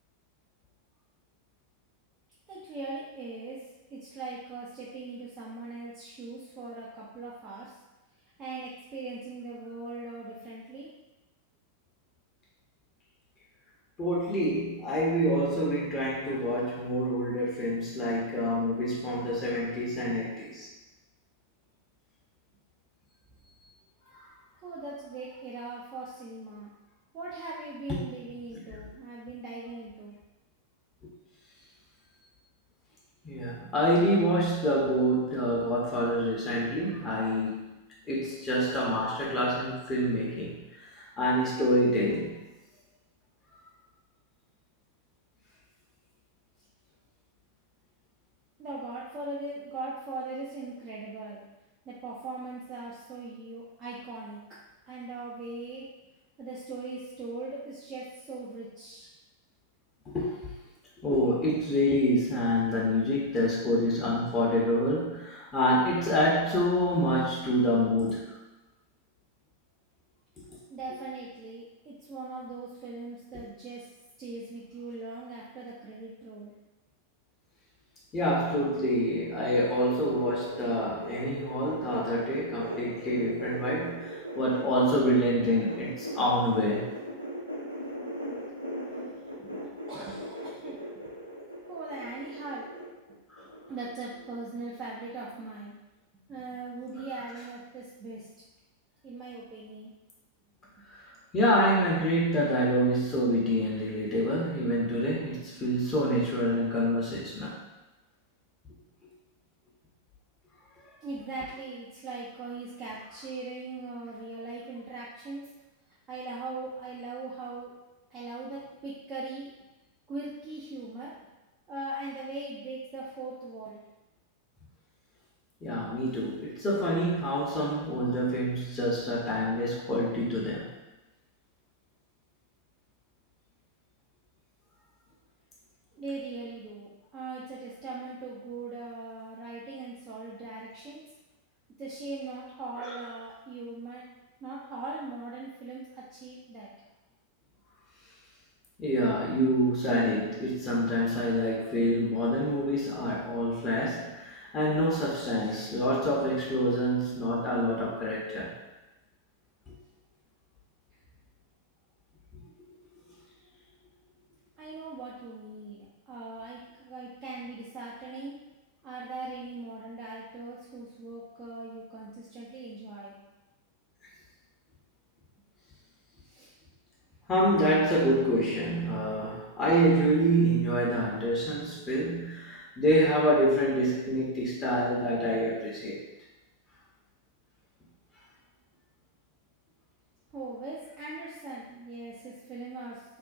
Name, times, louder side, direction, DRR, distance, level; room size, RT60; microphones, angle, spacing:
voice 1, 2.5-3.6 3.9-7.7 8.4-10.9 24.6-26.7 27.1-30.1 48.6-51.4 51.9-54.4 54.9-55.9 56.4-59.1 70.7-73.9 74.2-76.5 89.4-91.2 91.7-92.7 93.7-95.8 96.3-98.3 99.0-99.9 100.8-100.9 111.0-115.5 116.1-117.7 118.1-119.5 120.1-121.2 121.7-123.8 135.9-141.0 141.8-144.0 144.4-146.7 164.6-168.4 168.8-173.2 176.2-176.5 190.3-193.2, right 3 dB, 30° right, -7 dB, 0.4 m, -40 dB
voice 2, 14.0-20.7 27.9-28.0 33.2-37.8 38.1-42.4 60.1-60.5 61.0-68.4 78.1-86.9 93.3-93.5 100.9-107.6 125.6-130.7 142.8-142.9 148.8-158.5 159.7-159.8 162.3-162.4 177.3-186.0, equal, 25° left, -6 dB, 0.6 m, -27 dB
sound 1, 78.5-85.1 85.4-94.4 94.7-95.2 95.5-95.6, equal, 85° left, 0.4 m, -39 dB
2.4 x 2.1 x 2.4 m, 1.0 s
figure-of-eight pair, 90°, 0 cm